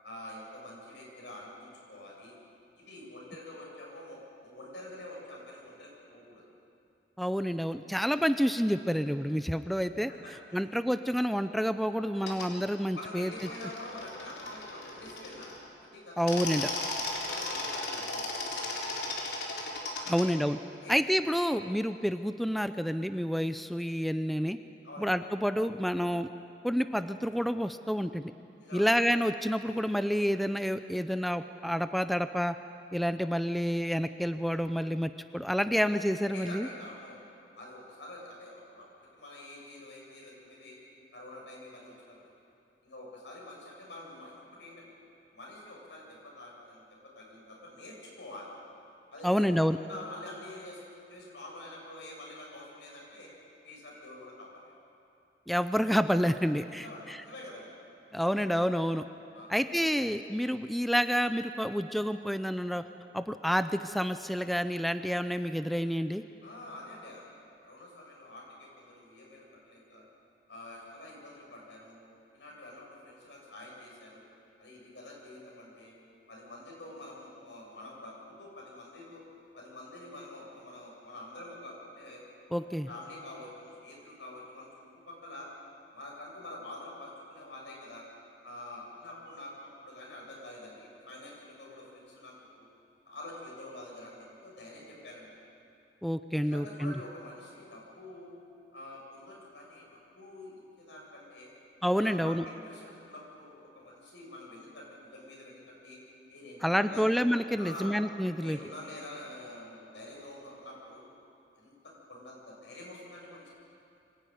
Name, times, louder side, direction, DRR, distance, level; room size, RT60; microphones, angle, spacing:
voice 1, 0.0-2.3 2.8-6.4 10.1-10.7 12.9-18.5 20.0-20.5 20.8-21.0 24.8-25.1 28.6-28.9 36.3-37.2 37.6-38.9 39.1-40.8 41.1-42.3 42.8-44.9 45.3-46.8 47.1-48.5 49.1-50.8 51.1-53.3 53.6-54.7 56.8-57.7 59.3-59.5 66.4-67.3 67.6-70.0 70.5-72.0 72.3-74.2 74.6-75.9 76.3-79.2 79.5-82.2 82.6-84.7 85.1-85.5 85.9-88.0 88.4-92.7 93.1-95.3 96.4-98.3 98.7-99.8 100.1-101.5 102.0-106.0 106.3-107.1 107.6-107.9 108.4-111.0 111.6-113.5, left 1 dB, 85° left, -3 dB, 7.4 m, -47 dB
voice 2, 7.2-10.1 10.5-13.3 16.2-16.7 20.1-20.6 20.9-24.6 25.0-26.3 26.6-28.3 28.7-32.6 32.9-36.7 49.2-49.8 55.5-57.2 58.1-59.1 59.5-62.8 63.1-66.2 82.5-82.9 96.0-96.9 101.8-102.4 106.6-108.6, equal, ahead, 10 dB, 0.4 m, -29 dB
sound 1, 12.2-12.5 13.3-15.7 16.1-20.2, left 2 dB, 65° left, 3.7 m, -36 dB
25.0 x 15.0 x 9.4 m, 2.6 s
head